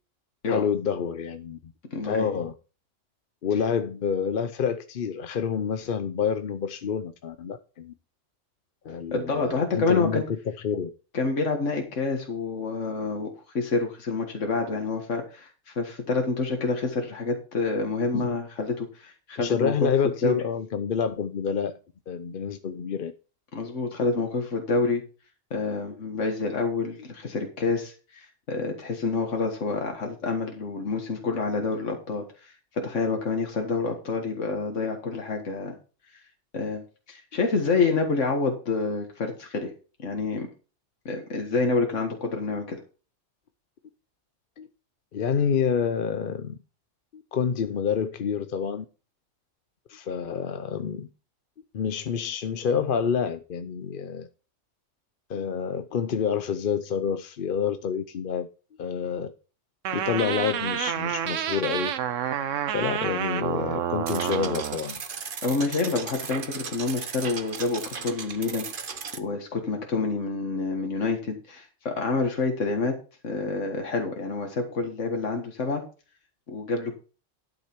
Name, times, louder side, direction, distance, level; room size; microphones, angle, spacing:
voice 1, 0.5-1.6 2.0-2.5 3.4-7.9 8.8-10.2 10.6-10.9 18.1-18.3 19.4-21.8 22.1-23.1 44.6-44.7 45.1-46.6 47.1-48.8 49.9-51.1 51.7-54.3 55.3-58.5 58.8-59.3 59.9-61.9 62.7-65.0, left 7 dB, 50° left, 0.8 m, -28 dB
voice 2, 1.9-2.3 9.1-10.2 11.1-19.9 20.2-20.4 23.5-25.0 25.5-35.8 36.5-39.7 40.0-40.5 41.1-42.8 65.4-73.0 73.2-75.8 76.5-76.9, left 3 dB, 75° left, 2.0 m, -28 dB
sound 1, 59.9-64.8, right 9 dB, 80° right, 1.1 m, -29 dB
sound 2, 64.1-69.2, right 6 dB, 45° right, 1.0 m, -36 dB
12.0 x 6.6 x 4.6 m
omnidirectional pair, 1.3 m